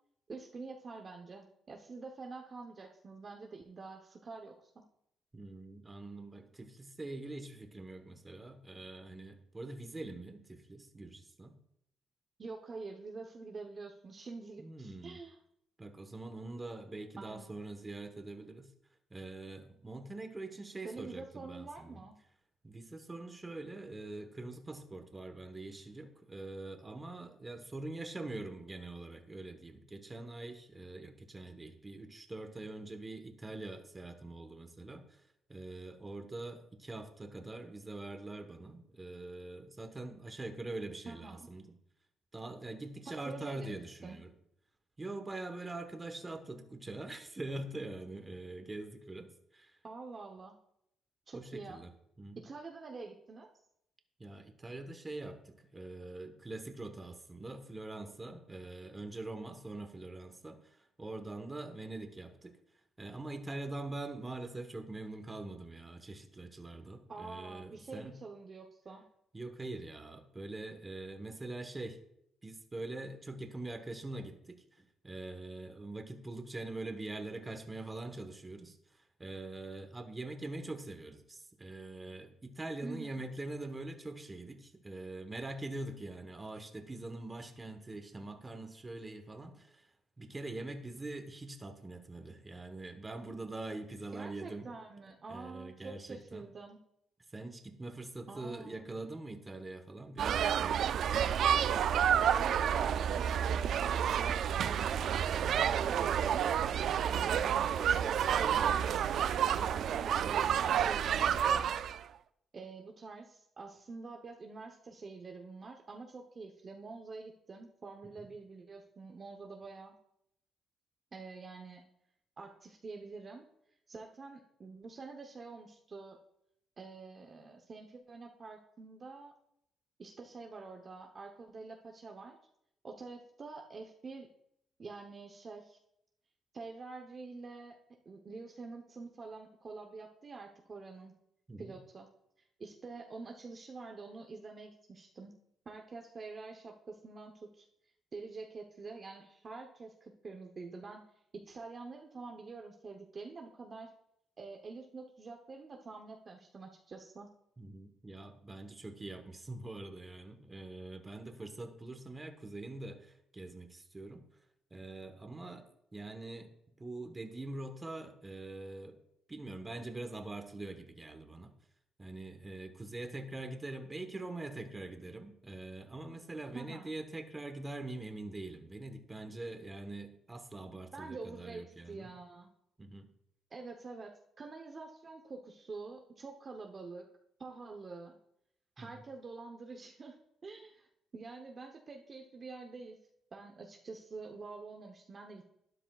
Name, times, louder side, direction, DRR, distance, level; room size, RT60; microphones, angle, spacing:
voice 1, 0.3-4.8 12.4-15.4 17.2-17.6 20.8-22.2 41.1-41.5 43.1-44.2 49.8-50.6 51.3-51.8 52.4-53.5 67.1-69.0 82.8-83.2 94.1-96.8 98.3-98.9 102.3-106.5 107.1-109.1 109.5-111.8 112.5-120.0 121.1-121.8 122.4-123.5 123.9-126.2 126.8-129.3 130.0-132.4 132.8-134.3 134.8-135.8 136.5-137.8 138.0-141.1 141.6-142.1 142.6-145.3 145.7-147.6 148.1-151.0 151.3-153.9 154.4-157.3 176.5-176.9 180.9-182.5 183.5-187.1 187.4-188.2 188.8-190.9 191.1-193.0 193.3-195.6, right 4 dB, 40° right, 2 dB, 0.9 m, -47 dB
voice 2, 5.3-11.6 14.6-15.2 15.8-18.7 19.1-22.0 22.6-35.2 35.5-41.7 42.3-44.3 45.0-49.3 49.5-49.8 51.3-51.9 52.2-52.4 54.2-62.5 63.0-68.1 69.3-72.0 72.4-74.6 75.0-89.9 90.2-94.7 95.3-96.5 97.3-101.0 104.6-104.9 118.2-118.3 141.5-141.7 157.6-164.2 164.7-165.7 165.9-166.5 166.8-169.0 169.3-171.5 172.0-182.1 182.8-183.1 188.8-189.0, right 2 dB, 20° right, 6 dB, 1.2 m, -44 dB
sound 1, 100.2-112.0, right 9 dB, 70° right, 0.3 m, -30 dB
12.5 x 9.9 x 2.4 m, 0.76 s
cardioid pair, 90°, 0 cm